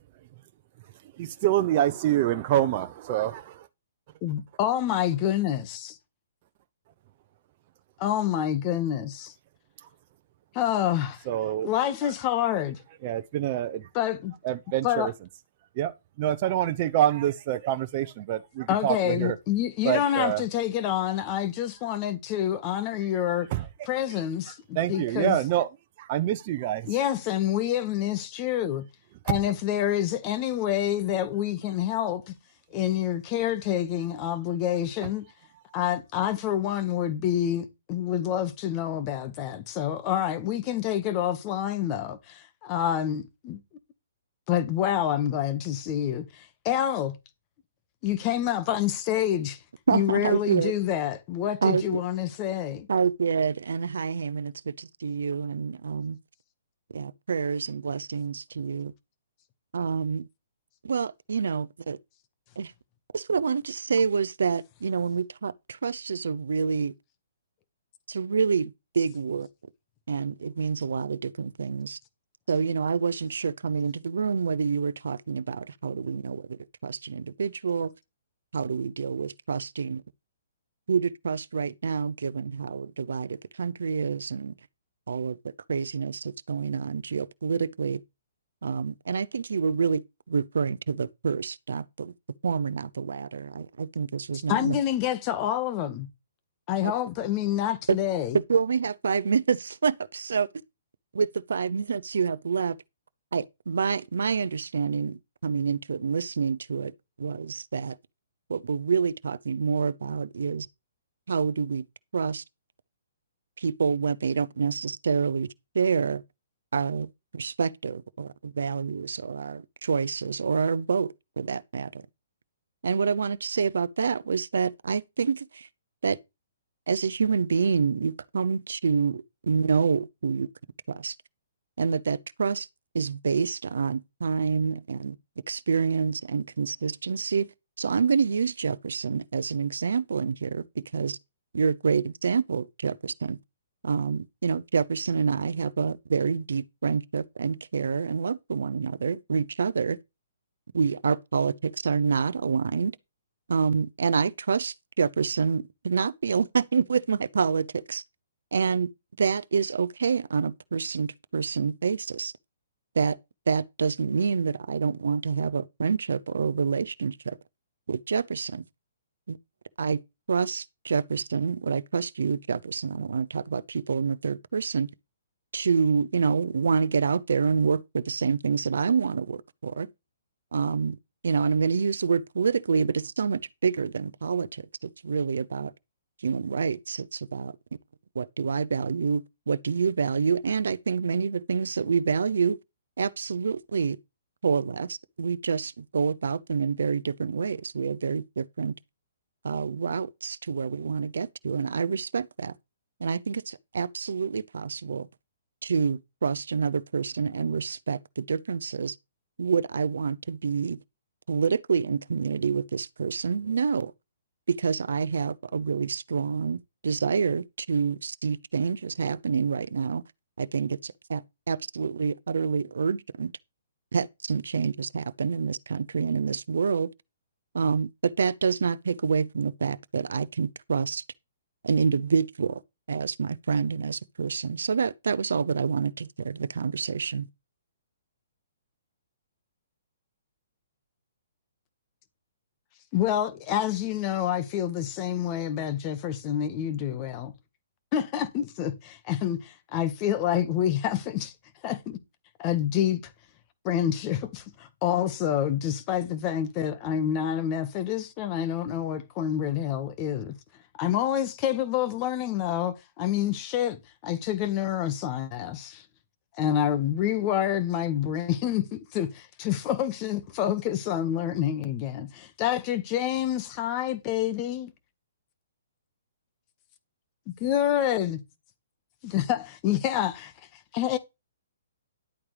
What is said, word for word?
He's still in the I C U in coma. So. Oh my goodness. Oh my goodness. Oh. So life is hard. Yeah, it's been a but, adventure but, ever since. Yep. No, so I don't want to take on this uh, conversation, but we can okay. talk later. You, you but, don't have uh, to take it on. I just wanted to honor your presence. Thank because, you. Yeah, no, I missed you guys. Yes, and we have missed you. And if there is any way that we can help in your caretaking obligation, I, I for one, would be would love to know about that. So, all right, we can take it offline, though. Um, but, wow, I'm glad to see you. Elle, you came up on stage. You rarely do that. What did I you did. want to say? I did. And hi, Heyman. It's good to see you. And, um, yeah, prayers and blessings to you. Um, well, you know, the, that's what I wanted to say was that, you know, when we talk, trust is a really, it's a really big word, and it means a lot of different things. So, you know, I wasn't sure coming into the room whether you were talking about how do we know whether to trust an individual, how do we deal with trusting who to trust right now, given how divided the country is and all of the craziness that's going on geopolitically. Um, and I think you were really referring to the first, not the, the former, not the latter. I, I think this was not. I'm going to get to all of them. I hope. I mean, not today. But you only have five minutes left. So with the five minutes you have left, I my my understanding coming into it and listening to it was that what we're really talking more about is how do we trust people when they don't necessarily share our perspective or our values or our choices or our vote for that matter. And what I wanted to say about that was that I think that as a human being, you come to know who you can trust, and that that trust is based on time and experience and consistency. So I'm going to use Jefferson as an example in here because you're a great example, Jefferson. Um, you know, Jefferson and I have a very deep friendship and care and love for one another, for each other. We, our politics are not aligned. Um, and I trust Jefferson to not be aligned with my politics. And that is okay on a person-to-person basis. That that doesn't mean that I don't want to have a friendship or a relationship with Jefferson. I trust Jefferson, what I trust you, Jefferson, I don't want to talk about people in the third person, to, you know, want to get out there and work for the same things that I want to work for. Um, you know, and I'm going to use the word politically, but it's so much bigger than politics. It's really about human rights. It's about, you know, what do I value? What do you value? And I think many of the things that we value absolutely coalesce. We just go about them in very different ways. We have very different uh, routes to where we want to get to. And I respect that. And I think it's absolutely possible to trust another person and respect the differences. Would I want to be politically in community with this person? No, because I have a really strong desire to see changes happening right now. I think it's a- absolutely, utterly urgent that some changes happen in this country and in this world. Um, but that does not take away from the fact that I can trust an individual as my friend and as a person. So that, that was all that I wanted to share to the conversation. Well, as you know, I feel the same way about Jefferson that you do, Elle. So, and I feel like we have a, a deep friendship also, despite the fact that I'm not a Methodist and I don't know what cornbread hell is. I'm always capable of learning, though. I mean, shit, I took a neuroscience class and I rewired my brain to, to function, focus on learning again. Doctor James, hi, baby. Good. Yeah. Hey,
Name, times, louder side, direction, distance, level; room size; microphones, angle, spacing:
voice 1, 1.2-3.7 11.3-11.7 12.0-12.1 13.0-13.9 14.4-15.1 15.8-15.9 16.2-19.3 19.8-20.4 23.5-23.7 24.7-25.7 26.0-26.9, right 12 dB, 40° right, 0.9 m, -26 dB
voice 2, 4.2-6.0 8.0-9.3 10.5-11.2 11.6-12.8 13.9-14.3 14.8-15.1 18.7-23.5 23.9-25.4 26.8-28.8 29.2-32.3 32.7-35.3 35.7-43.6 44.5-47.2 48.0-49.6 49.9-52.9 94.3-96.1 96.7-98.4 242.9-247.3 247.9-251.3 251.6-252.0 252.4-253.0 253.6-260.3 260.7-265.8 266.4-274.7 277.4-278.2 279.0-280.3 280.7-281.0, left 11 dB, 30° left, 1.6 m, -27 dB
voice 3, 49.9-50.7 51.6-52.0 52.9-56.2 56.9-58.9 59.7-60.3 60.8-62.0 62.6-62.7 63.1-66.9 68.1-69.5 70.1-72.0 72.5-77.9 78.5-80.0 80.9-84.5 85.1-85.4 85.7-88.0 88.6-92.1 92.4-94.8 96.8-96.9 97.9-98.0 98.5-100.5 101.1-102.8 103.3-106.9 107.2-108.0 108.5-110.7 111.3-111.8 112.1-112.4 113.6-116.2 116.7-122.1 122.8-125.7 126.0-126.2 126.9-130.5 130.9-131.2 131.8-132.7 132.9-135.2 135.5-137.5 137.8-141.2 141.5-143.4 143.8-150.0 150.7-153.0 153.5-158.0 158.5-158.9 159.2-162.3 162.9-163.2 163.5-167.4 167.9-168.6 169.3-169.4 169.8-170.0 170.3-174.9 175.5-179.9 180.5-181.0 181.2-185.7 186.2-187.6 188.1-192.6 193.0-194.0 194.4-198.8 199.4-202.5 203.0-205.1 205.6-209.0 209.4-210.8 211.3-213.9 214.5-220.0 220.4-223.3 223.9-226.9 227.5-231.0 231.6-232.6 232.9-237.3, right 5 dB, 80° right, 0.6 m, -27 dB
11.5 x 8.7 x 3.4 m
hypercardioid pair, 145°, 0 cm